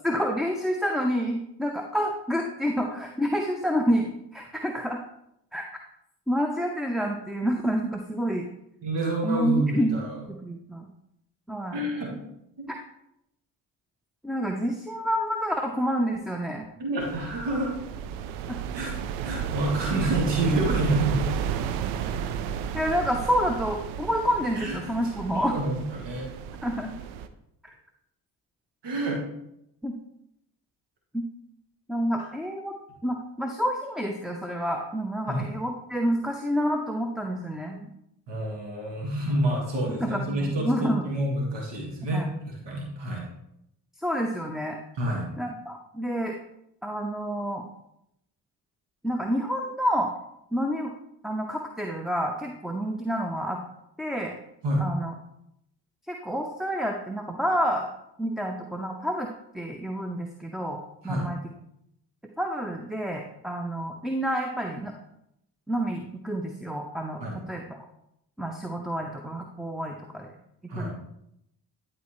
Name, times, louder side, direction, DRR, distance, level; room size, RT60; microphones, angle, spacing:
voice 1, 0.0-5.0 5.5-5.6 6.3-8.4 9.2-10.0 10.3-10.9 11.5-11.8 14.2-16.7 18.5-18.6 22.7-25.6 26.6-26.9 27.6-27.7 29.8-30.0 31.1-31.2 31.9-32.7 33.0-37.9 39.9-41.0 42.1-42.3 44.0-44.8 45.4-46.4 46.8-47.6 49.0-50.1 50.5-50.9 51.2-53.6 54.0-54.3 54.8-55.1 56.1-57.9 58.2-61.4 62.4-64.9 65.7-67.8 68.4-70.3 70.7-70.9, equal, ahead, 3 dB, 0.8 m, -28 dB
voice 2, 8.8-9.6 9.9-10.2 11.7-12.2 12.6-12.7 16.8-17.7 18.7-18.9 19.2-21.3 24.6-24.9 25.3-26.3 28.8-29.2 35.3-35.5 38.3-43.2 45.0-45.3 54.6-54.9 61.0-61.3 67.2-67.4 70.7-70.9, right 1 dB, 60° right, 0 dB, 1.9 m, -28 dB
sound 1, 17.0-27.3, right 8 dB, 85° right, 0.6 m, -32 dB
11.0 x 4.3 x 3.1 m, 0.80 s
hypercardioid pair, 50°, 47 cm